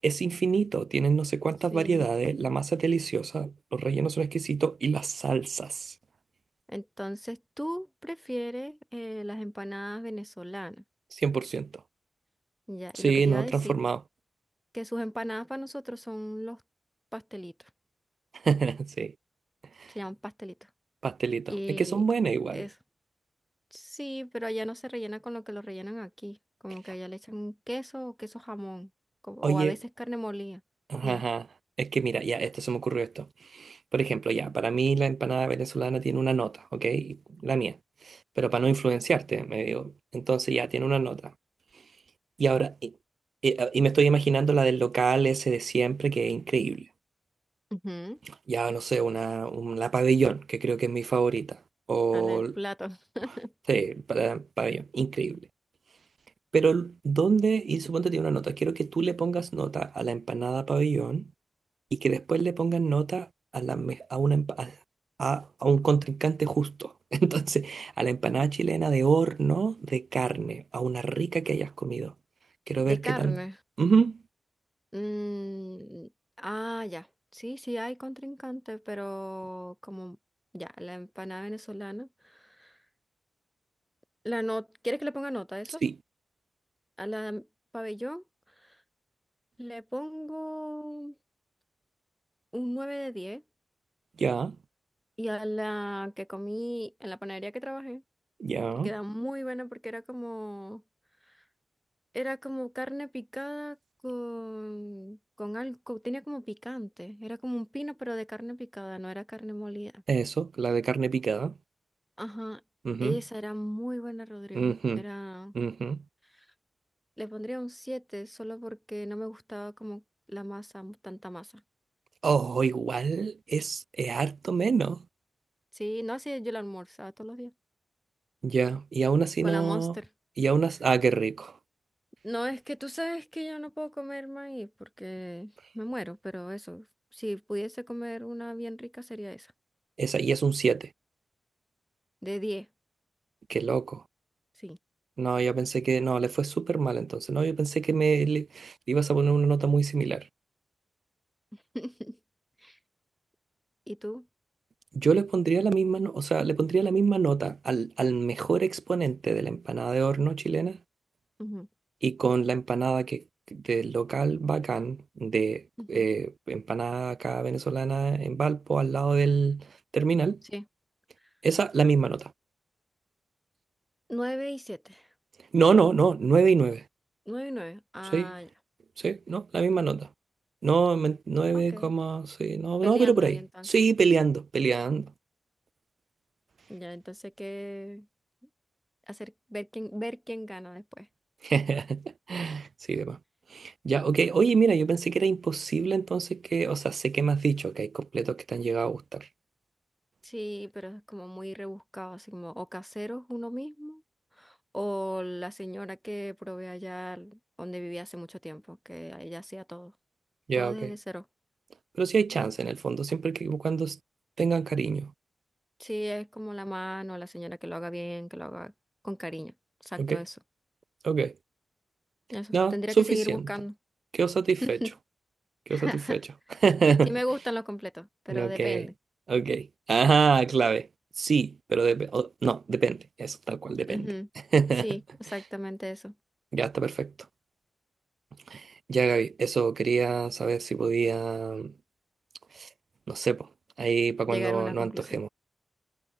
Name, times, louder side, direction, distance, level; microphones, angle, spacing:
voice 1, 0.0-5.9 11.1-11.7 12.9-14.0 18.4-19.1 19.8-19.9 21.0-22.6 29.4-29.8 30.9-31.4 31.8-33.3 33.5-37.2 37.4-37.8 38.0-41.3 42.4-42.9 43.4-46.9 48.5-51.6 51.9-52.6 53.7-55.4 56.5-61.2 61.9-63.3 63.5-64.8 65.2-72.1 72.7-73.4 73.8-74.2 85.8-85.9 94.2-94.6 98.4-98.9 110.1-111.5 112.8-113.2 114.5-115.0 115.5-116.0 122.2-125.0 128.4-130.0 130.4-131.5 140.0-140.9 143.5-144.0 145.2-150.3 154.9-160.8 162.0-163.2 163.5-165.6 165.9-169.7 169.9-170.4 171.4-172.3 175.5-176.8 178.1-178.3 179.0-180.1 180.6-185.1 191.4-193.2 193.5-199.3 210.5-210.9 212.0-214.0 214.4-215.1 220.0-220.2 221.0-221.3 222.5-223.4 224.1-224.8 225.7-226.2 226.6-227.1 228.3-228.9 229.3-230.9 231.2-234.1 234.5-234.9 236.5-237.1 238.5-241.7 242.5-242.7 243.1-243.5 243.8-245.3, right 5 dB, 65° right, 2.0 m, -26 dB
voice 2, 1.7-2.1 6.7-10.8 12.7-13.7 14.7-16.6 17.1-17.5 19.9-20.5 21.5-22.0 22.5-22.7 23.7-26.4 26.6-28.9 29.2-30.6 31.0-31.2 47.7-48.2 52.1-53.5 72.9-73.6 74.9-76.1 76.4-77.1 77.3-80.2 80.5-82.7 84.2-85.8 87.0-87.5 87.7-88.2 88.6-88.8 89.6-91.1 92.5-93.4 95.2-98.0 98.8-100.8 102.1-103.8 104.0-110.0 112.2-112.6 113.0-115.5 117.2-120.0 120.3-121.5 125.7-127.5 129.4-130.1 132.2-136.9 137.1-139.5 142.2-142.7 144.6-144.8 151.7-152.2 152.6-152.8 153.9-154.3 161.4-161.7 165.8-166.0 170.5-170.6 174.1-175.1 177.3-178.5 181.7-181.9 182.8-183.7 186.7-188.1 189.1-191.1 200.2-204.0 204.4-209.9 210.5-211.2 215.8-218.7 219.0-219.5 219.8-220.3 222.3-223.7 224.6-224.9 225.7-226.2 227.1-228.9 233.9-234.3 234.8-235.0 235.3-236.1 244.3-245.2, equal, ahead, 4.3 m, -36 dB
wide cardioid pair, 110°, 0 cm